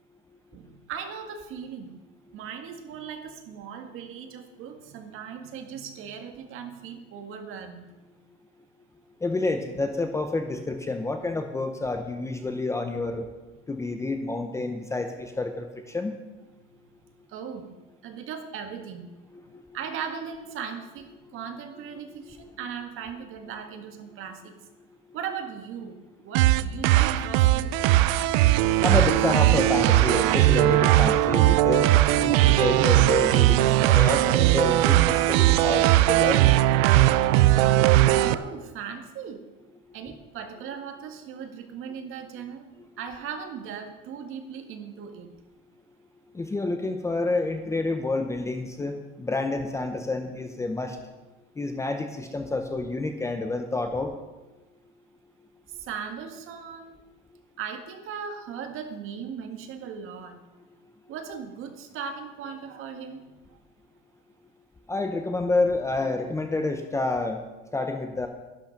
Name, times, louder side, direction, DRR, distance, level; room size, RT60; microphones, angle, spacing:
voice 1, 0.5-2.0 2.3-7.9 17.3-17.7 18.0-19.1 19.7-24.5 25.1-28.1 38.2-39.4 39.9-42.7 43.0-45.3 55.7-57.0 57.6-60.4 61.1-63.2, right 7 dB, 45° right, 6 dB, 1.8 m, -38 dB
voice 2, 9.2-13.3 13.7-16.2 19.3-19.6 28.8-31.9 32.2-36.4 46.3-51.0 51.6-54.1 64.9-67.4 67.7-68.3, left 2 dB, 10° left, 6 dB, 0.8 m, -28 dB
sound 1, 26.3-38.3, right 15 dB, 75° right, 0.7 m, -19 dB
12.0 x 12.0 x 5.9 m, 1.1 s
cardioid pair, 155°, 30 cm